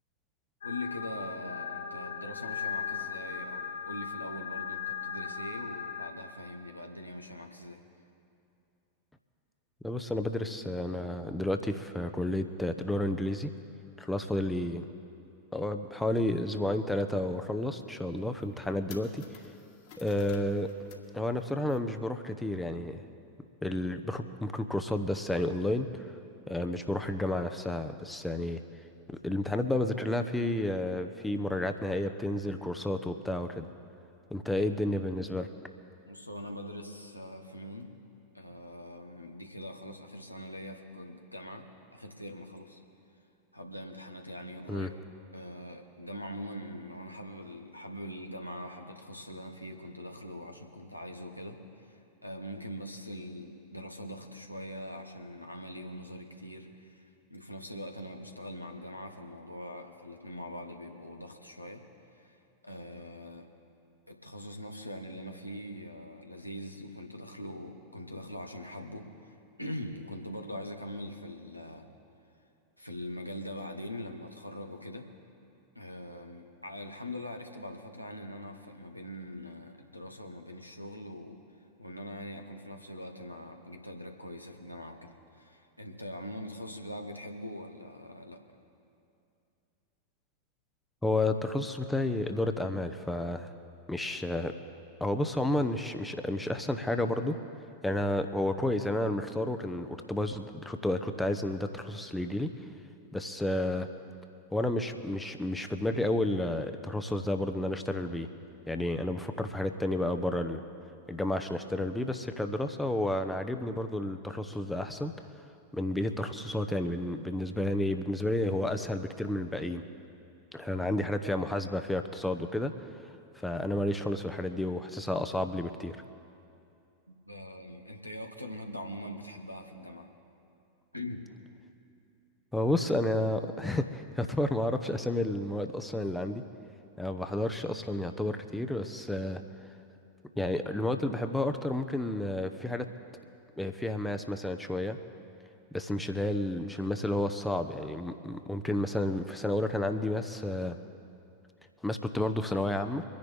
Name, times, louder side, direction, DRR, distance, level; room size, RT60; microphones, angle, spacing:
voice 1, 0.6-7.8 36.0-37.9 38.3-41.6 41.9-42.8 43.5-44.9 45.3-61.8 62.1-63.5 64.1-71.9 72.8-75.1 75.7-81.4 81.8-88.4 102.9-103.0 127.1-130.1 130.9-131.3, left 1 dB, 90° left, 3 dB, 1.2 m, -42 dB
sound 1, 0.6-6.1, left 7 dB, 70° left, 1.0 m, -37 dB
voice 2, 9.8-13.5 14.0-14.8 15.5-19.2 20.0-20.7 21.1-23.0 23.6-26.1 26.5-28.6 29.1-33.7 34.3-35.5 44.7-44.9 91.0-93.5 93.9-94.5 95.0-97.4 97.8-102.5 103.1-103.9 104.5-108.3 108.7-110.6 111.1-115.3 115.7-119.8 120.5-122.7 123.4-126.0 132.5-136.4 137.0-139.4 140.4-142.9 143.6-145.0 145.7-150.8 151.8-153.0, left 1 dB, 5° left, 7 dB, 0.8 m, -31 dB
sound 2, 16.8-16.9 17.4-17.5 18.0-18.1 18.4-21.1 21.4-21.8, left 7 dB, 50° left, 2.1 m, -53 dB
24.5 x 10.5 x 3.5 m, 2.6 s
figure-of-eight pair, 90°, 0 cm